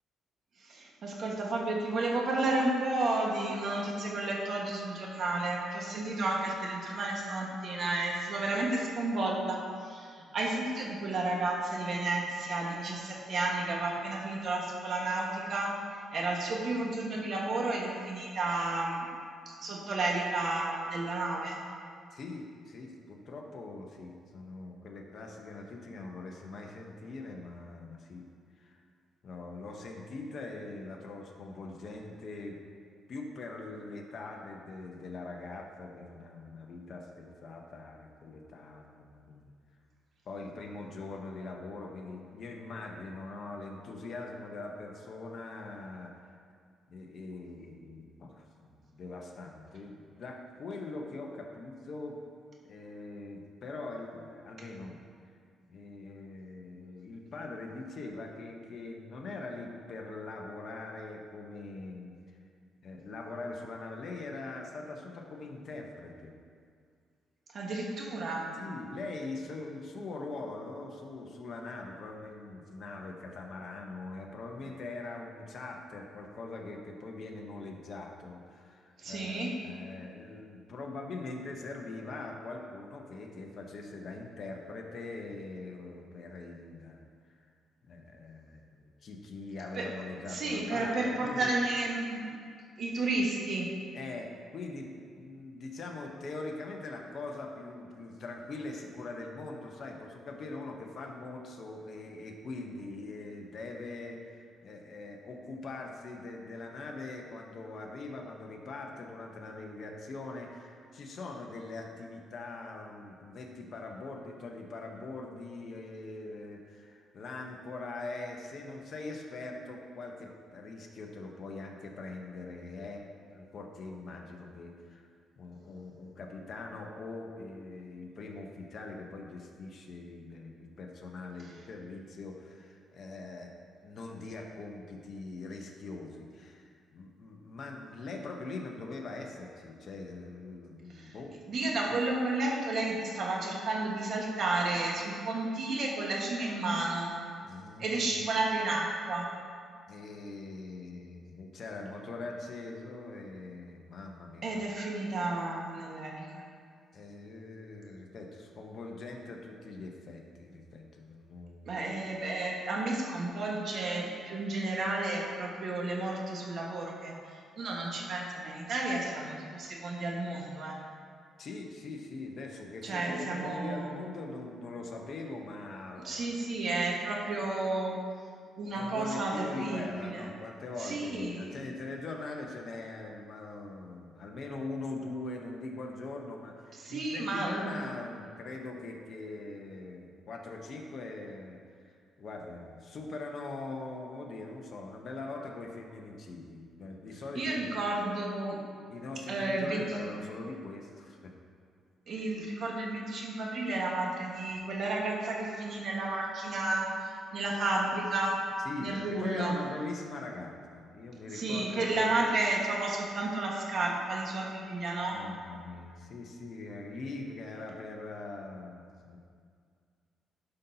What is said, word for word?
Ascolta Fabio, ti volevo parlare un po' di una notizia che ho letto oggi sul giornale, che ho sentito anche al telegiornale stamattina e sono veramente sconvolta. Hai sentito di quella ragazza di Venezia di diciassette anni che aveva appena finito la scuola nautica? Era il suo primo giorno di lavoro ed è finita sotto l'elica della nave. Sì, sì, purtroppo sì, sono quelle classiche notizie che non vorresti mai sentire, ma sì, no, l'ho sentita e la trovo sconvolgente più per l'età de- de- della ragazza, che è una, una vita spezzata a quell'età. con- Poi il primo giorno di lavoro, quindi io immagino, no, l'entusiasmo della persona è, è devastante. Da quello che ho capito, eh, però eh, almeno eh, il padre diceva che, che non era lì per lavorare come eh, lavorare sulla nave, lei era stata assunta come interprete. Addirittura? Sì, lei, il suo, il suo ruolo su- sulla nave, probabilmente nave, catamarano, eh, probabilmente era un charter, qualcosa che, che poi viene noleggiato. Sì? Eh, eh, probabilmente serviva a qualcuno che, che facesse da interprete eh, per il, eh, chi, chi aveva Per- noleggiato la sì, per, per portare nave. i, i turisti. Eh, quindi mh, diciamo teoricamente la cosa più, più tranquilla e sicura del mondo, sai, posso capire uno che fa il mozzo e, e quindi eh, deve eh, eh, occuparsi de- della nave quando arriva, quando riparte, durante la navigazione. Ci sono delle attività, mh, metti i parabordi, togli i parabordi, eh, l'ancora, eh, se non sei esperto qualche rischio te lo puoi anche prendere, eh, ancorché immagino che un, un- un capitano o eh, il primo ufficiale che poi gestisce il, il personale di servizio eh, non dia compiti rischiosi. M- Ma lei proprio lì non doveva esserci, cioè, eh, boh. Io da quello che ho letto lei stava cercando di saltare sul pontile con la cima in mano ed è Mhm. scivolata in acqua E c'era il motore acceso e mamma mia. ed è finita nell'elica. Eh, ripeto, sconvolgente a tutti gli effetti, ripeto. non- Beh, beh, a me sconvolge più in generale proprio le morti sul lavoro, che uno non ci pensa, ma in Italia siamo tipo secondi al mondo, eh. Sì, sì, sì, adesso che Cioè siamo secondi al siamo... mondo non, non lo sapevo, Sì, ma sì, è proprio è una un cosa bollettino di guerra, no? terribile. Quante volte in accende il Sì, telegiornale ce n'è ma, almeno uno o due, non dico al giorno, ma in sì, ma settimana credo che, che quattro o cinque, guarda, superano, vuol dire, non so, una bella lotta con i femminicidi. Eh, Di io solito i ricordo nostri eh, il telegiornali parlano venti solo di questo. il- ricordo il venticinque aprile la madre di quella ragazza che finì nella macchina, nella fabbrica, Sì, nel e quella era una rullo. bellissima ragazza. Io mi Sì, ricordo che la che madre trovò soltanto la scarpa di sua figlia, no? mamma mia, sì, sì, eh, lì era per,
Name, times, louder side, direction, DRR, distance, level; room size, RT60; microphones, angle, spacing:
voice 1, 0.6-15.7 16.1-19.0 19.4-21.6 67.5-68.5 79.0-79.5 89.7-89.8 90.3-92.3 92.8-93.7 140.9-141.2 141.5-147.1 147.8-149.3 154.4-156.4 161.7-167.1 167.6-170.8 172.8-174.0 176.0-178.0 178.6-180.2 180.8-181.6 186.8-187.7 197.3-198.6 199.3-200.0 202.1-208.4 208.8-209.6 211.3-215.2, right 2 dB, 55° right, -1 dB, 1.5 m, -32 dB
voice 2, 22.1-28.2 28.6-28.8 29.2-32.6 33.1-39.5 40.3-46.3 46.9-52.2 52.6-55.0 55.7-62.1 62.8-66.3 68.6-87.5 87.9-91.5 93.9-123.0 123.3-125.1 125.4-133.5 133.8-141.3 147.5-148.2 149.9-154.5 156.9-161.8 171.4-176.3 178.7-191.6 192.2-197.8 198.9-201.3 208.6-212.1 215.1-219.2, left 3 dB, 55° left, 1 dB, 0.9 m, -42 dB
11.5 x 5.5 x 2.8 m, 2.2 s
cardioid pair, 90°, 0 cm